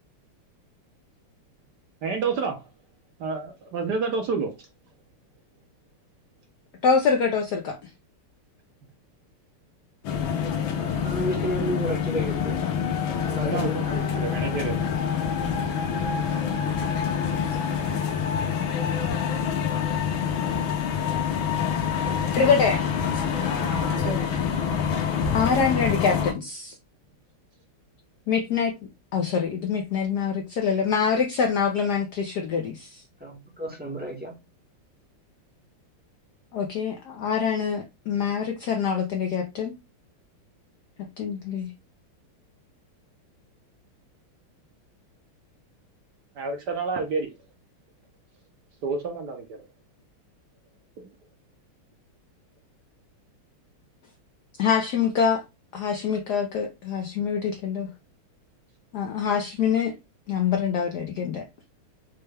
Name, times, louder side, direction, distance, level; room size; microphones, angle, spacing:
voice 1, 2.0-2.6 3.2-4.5 13.4-14.8 23.9-24.3 46.4-47.3 48.8-49.6 51.0-51.1, right 4 dB, 70° right, 1.0 m, -29 dB
voice 2, 6.8-7.9 22.3-22.9 25.3-26.8 28.3-28.7 29.1-33.0 36.5-39.7 41.0-41.7 54.6-55.4 55.7-57.9 58.9-59.9 60.3-61.4, left 6 dB, 90° left, 0.9 m, -25 dB
sound 1, 10.0-26.3, left 7 dB, 70° left, 1.5 m, -26 dB
voice 3, 11.0-12.6 13.2-13.8 33.2-34.3, equal, 15° right, 0.4 m, -31 dB
5.5 x 2.2 x 3.2 m
omnidirectional pair, 2.4 m